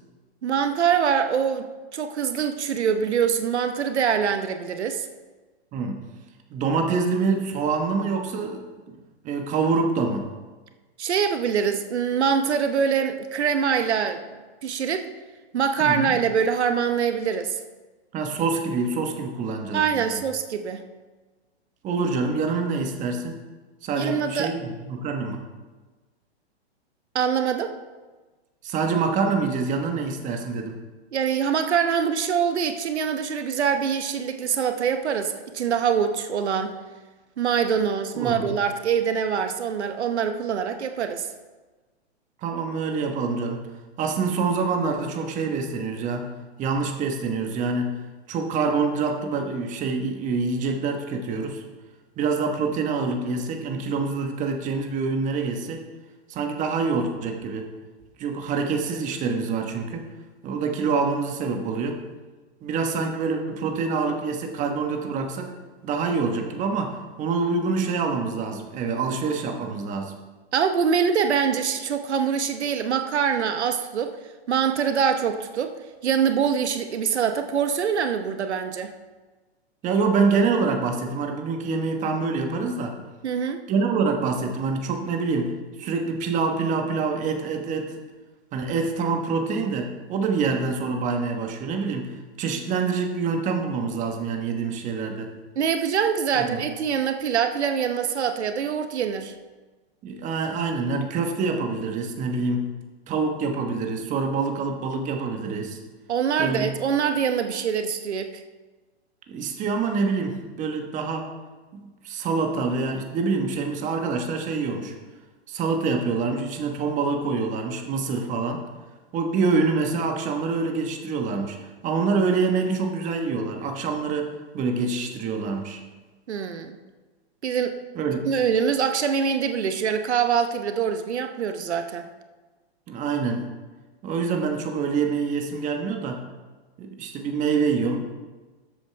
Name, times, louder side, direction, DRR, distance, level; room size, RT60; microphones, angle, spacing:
voice 1, 0.4-1.7 1.9-5.1 11.0-14.2 14.6-15.1 15.5-17.6 19.7-20.8 24.0-24.5 27.1-27.8 31.1-36.7 37.4-41.3 70.5-74.2 74.5-75.8 76.0-78.9 83.2-83.6 95.6-99.3 106.1-108.4 126.3-126.8 127.4-127.8 128.2-132.1, right 7 dB, 85° right, 8 dB, 0.9 m, -24 dB
voice 2, 6.5-8.6 9.2-10.2 15.8-16.2 18.1-20.2 21.8-23.4 23.8-25.4 28.6-30.8 38.1-38.5 42.4-43.6 44.0-46.3 46.6-48.0 48.3-51.6 52.2-55.8 56.3-57.7 58.2-60.1 60.4-62.0 62.6-65.5 65.8-70.1 79.8-83.0 83.7-87.9 88.5-95.3 96.3-96.6 100.0-102.7 103.1-105.8 106.4-106.7 109.3-111.3 111.7-114.9 115.5-118.7 119.1-121.6 121.8-125.8 127.9-128.2 132.9-133.4 134.0-136.2 136.8-138.1, right 4 dB, 25° right, 4 dB, 1.2 m, -26 dB
12.5 x 8.3 x 3.3 m, 1.3 s
hypercardioid pair, 140°, 33 cm